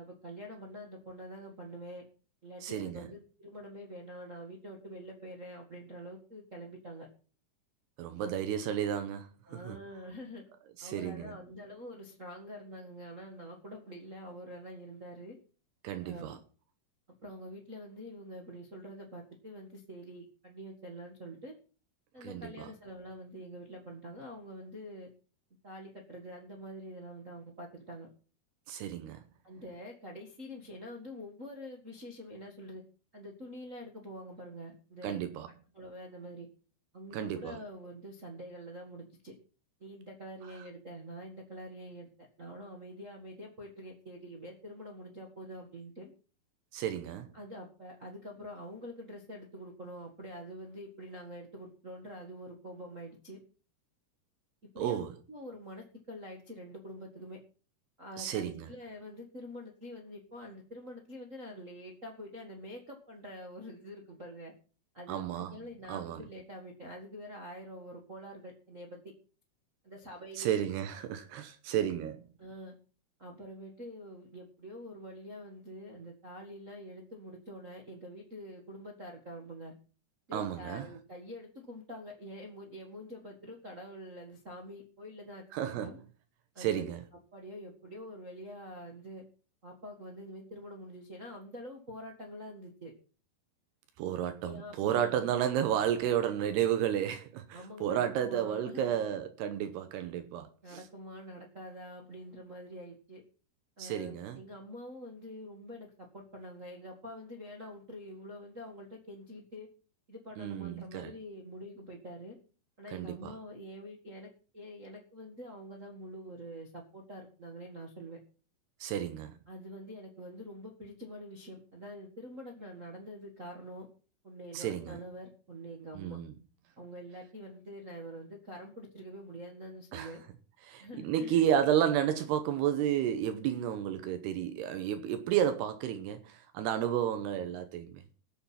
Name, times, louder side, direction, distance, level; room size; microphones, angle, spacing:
voice 1, 0.0-2.0 2.4-7.1 8.2-8.3 9.5-10.4 10.8-15.4 16.0-16.4 17.2-21.5 22.1-25.1 25.6-28.1 29.4-32.8 33.1-35.2 35.7-36.5 36.9-39.3 39.8-46.1 47.3-53.4 54.7-57.4 58.0-64.5 64.9-69.1 69.8-70.6 72.4-72.7 73.2-79.7 80.3-86.0 86.5-86.8 87.3-89.2 89.6-92.9 94.4-95.3 97.5-99.1 100.6-103.2 103.8-109.7 110.1-112.4 112.8-118.2 119.5-123.9 124.2-126.2 126.8-130.2 130.8-131.4, equal, 45° right, 1.0 m, -46 dB
voice 2, 2.6-3.0 8.0-9.3 9.7-9.8 10.8-11.3 15.8-16.4 22.2-22.7 28.7-29.2 35.0-35.5 37.1-37.6 46.7-47.3 54.8-55.1 58.2-58.7 65.1-65.5 65.9-66.2 70.4-72.3 80.3-80.9 85.5-86.0 86.6-87.0 94.0-100.8 103.8-104.4 110.4-111.1 112.9-113.3 118.8-119.3 124.5-124.9 125.9-126.3 129.9-130.1 130.7-138.0, right 10 dB, 85° right, 3.0 m, -32 dB
18.5 x 6.5 x 5.7 m
omnidirectional pair, 4.6 m